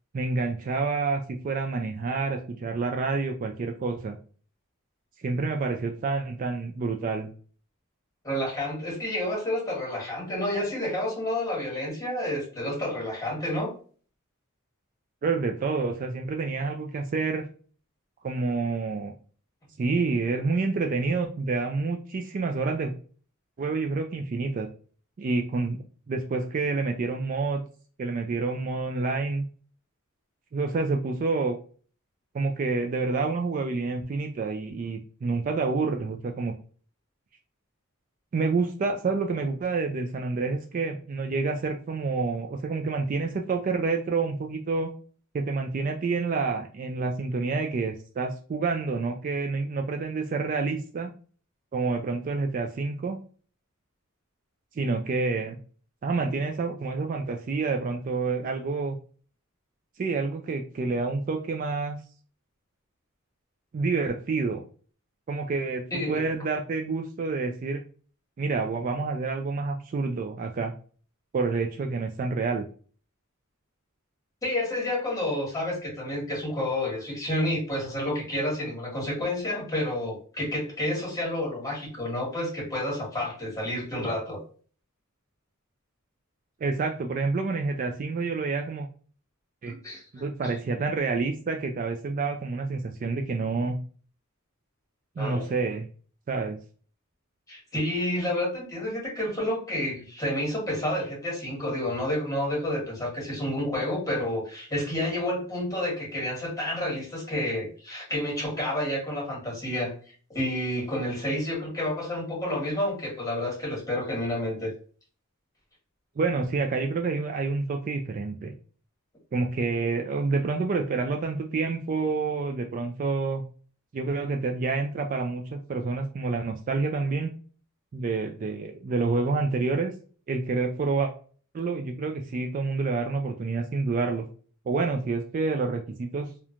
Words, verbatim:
Me enganchaba si fuera a manejar, a escuchar la radio, cualquier cosa. Siempre me pareció tan, tan brutal. Relajante, es que llegaba a ser hasta relajante, ¿no? Ya si dejabas a un lado la violencia, este, era hasta relajante, ¿no? Pero de todo, o sea, siempre tenías algo que hacer como, sí, es muy entretenido, te da muchísimas horas de juego, yo creo que infinitas. Y con, después que le metieron mods, que le metieron modo online, o sea, se puso como que de verdad una jugabilidad infinita y, y nunca te aburres, o sea, como me gusta, ¿sabes lo que me gusta de, del San Andrés? Es que no llega a ser como, o sea, como que mantiene ese toque retro un poquito que te mantiene a ti en la, en la sintonía de que estás jugando, ¿no? Que no, no pretende ser realista, como de pronto el G T A cinco, sino que ah, mantiene esa, como esa fantasía, de pronto algo, sí, algo que, que le da un toque más divertido, como que tú Sí, puedes darte el gusto de decir, mira, va- vamos a hacer algo más absurdo acá, por el hecho de que no es tan real. sí, ese es ya cuando sabes que también que es un juego de ficción y puedes hacer lo que quieras sin ninguna consecuencia, pero que, que, que eso sea lo, lo mágico, ¿no? Pues que puedas aparte salirte un rato. Exacto, por ejemplo, con el G T A cinco yo lo veía como, que, pues, parecía tan realista que a veces daba como una sensación de que no, no Ajá. sé, ¿sabes? Sí, la verdad te entiendo, fíjate que fue lo que se me hizo pesado el G T A cinco, digo, no, de- no dejo de pensar que sí es un buen juego, pero es que ya llegó al punto de que querían ser tan realistas que, que me chocaba ya con la fantasía. Y con el seis yo creo que va a pasar un poco lo mismo, aunque pues la verdad es que lo espero genuinamente. Bueno, sí, acá yo creo que hay, un- hay un toque diferente, como que eh, de pronto por esperarlo tanto tiempo, de pronto yo creo que te- ya entra para muchas personas como la nostalgia también de, de, de los juegos anteriores, el querer probarlo, yo creo que sí, todo el mundo le va a dar una oportunidad sin dudarlo. O bueno, si es que los requisitos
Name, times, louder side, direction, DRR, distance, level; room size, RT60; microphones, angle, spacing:
voice 1, 0.1-4.2 5.2-7.3 15.2-17.4 18.2-19.1 19.8-22.9 23.6-24.7 25.2-27.6 28.0-29.4 30.5-31.6 32.3-36.5 38.3-44.9 45.3-51.1 51.7-53.2 54.8-55.6 56.0-59.0 60.0-62.0 63.7-64.6 65.3-67.8 68.4-70.7 71.3-72.7 86.6-88.9 89.6-89.7 90.1-93.8 95.2-95.9 96.3-96.6 116.2-118.5 119.3-123.4 123.9-127.3 127.9-129.9 130.3-131.1 131.5-134.3 134.7-136.3, right 4 dB, 40° right, 4 dB, 0.3 m, -28 dB
voice 2, 8.2-13.7 65.9-66.2 74.4-84.4 89.7-90.0 95.2-95.5 97.5-109.9 110.3-114.7, left 1 dB, 15° left, -3 dB, 1.1 m, -30 dB
3.0 x 2.1 x 2.4 m, 0.41 s
head